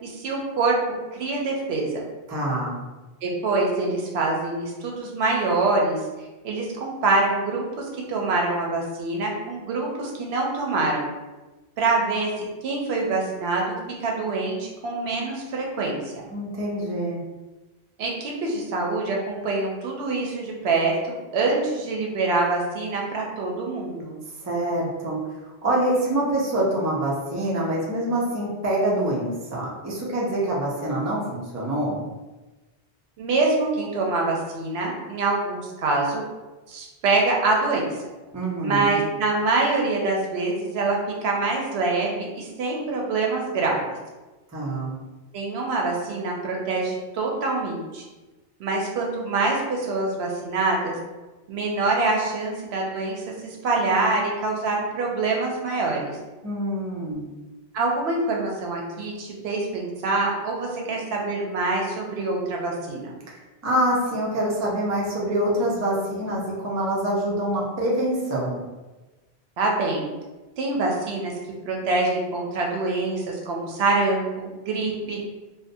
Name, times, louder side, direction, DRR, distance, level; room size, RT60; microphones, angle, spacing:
voice 1, 0.0-0.8 1.1-2.0 3.2-6.0 6.4-11.0 11.8-13.8 14.0-16.2 18.0-24.2 33.2-36.2 36.7-37.9 38.6-43.8 45.3-48.1 48.6-50.9 51.5-56.2 57.7-63.1 69.6-70.1 70.6-71.3 71.6-75.2, right 3 dB, 80° right, -1 dB, 0.8 m, -25 dB
voice 2, 2.3-2.8 16.3-17.2 24.4-25.2 25.4-32.0 38.3-39.0 44.5-45.0 56.4-57.3 63.6-68.6, right 1 dB, 25° right, -5 dB, 0.4 m, -25 dB
2.6 x 2.1 x 2.6 m, 1.2 s
omnidirectional pair, 1.1 m